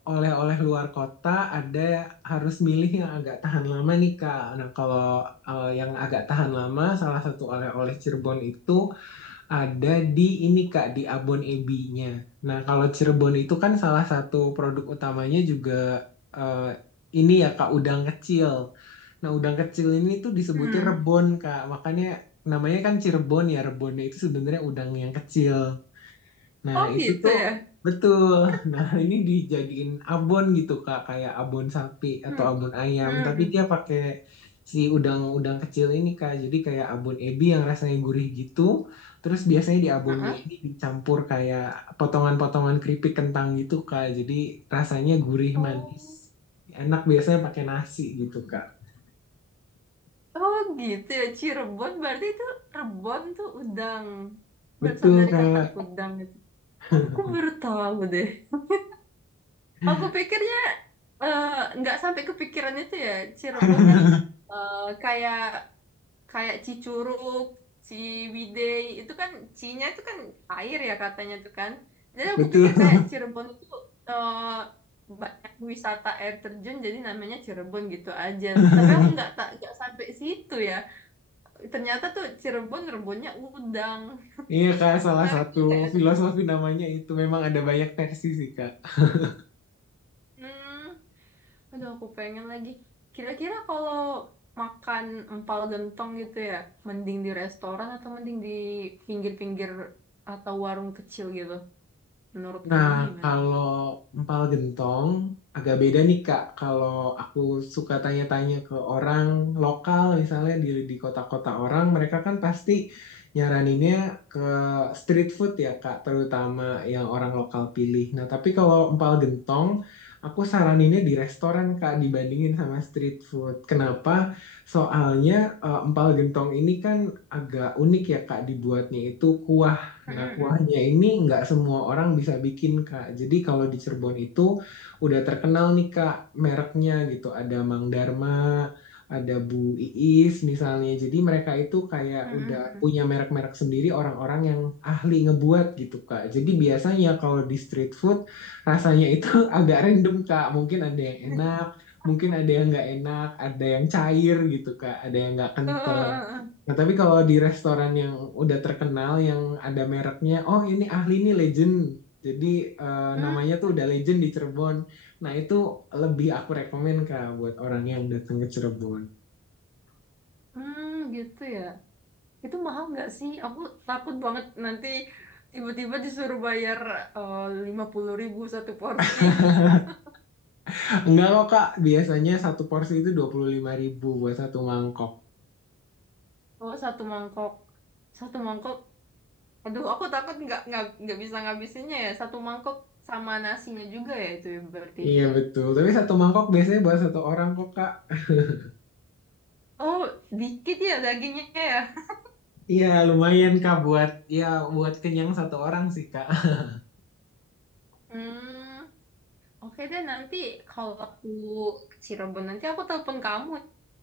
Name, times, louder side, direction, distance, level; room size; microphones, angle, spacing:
voice 1, 0.0-16.0 16.3-16.8 17.1-26.2 26.6-27.4 27.8-45.9 46.7-48.7 54.8-55.7 56.8-57.3 59.8-60.1 63.5-64.2 72.4-73.0 78.6-79.1 84.5-89.3 102.6-151.7 152.0-156.2 156.7-162.0 162.2-169.1 179.0-179.8 180.7-185.1 195.0-198.7 202.7-206.8, left 7 dB, 80° left, 0.3 m, -23 dB
voice 2, 20.5-20.9 26.7-27.6 32.3-32.5 33.0-33.5 40.1-40.4 45.6-46.2 50.3-54.4 54.8-55.5 55.8-56.3 56.9-58.8 59.9-60.8 61.2-64.1 64.5-65.6 66.3-67.5 67.9-71.8 72.1-74.7 75.1-75.3 75.6-81.1 81.6-84.4 84.8-85.9 90.4-91.0 91.7-92.8 93.1-94.3 94.6-99.9 100.3-101.6 102.3-103.4 130.1-130.6 142.2-142.8 151.2-151.4 155.7-156.5 163.1-163.8 170.5-171.8 172.4-179.4 186.6-187.5 188.1-188.8 189.6-192.7 193.1-195.1 199.8-202.0 208.1-208.9 209.6-213.6, right 1 dB, 10° right, 0.4 m, -32 dB
4.7 x 2.2 x 2.7 m
head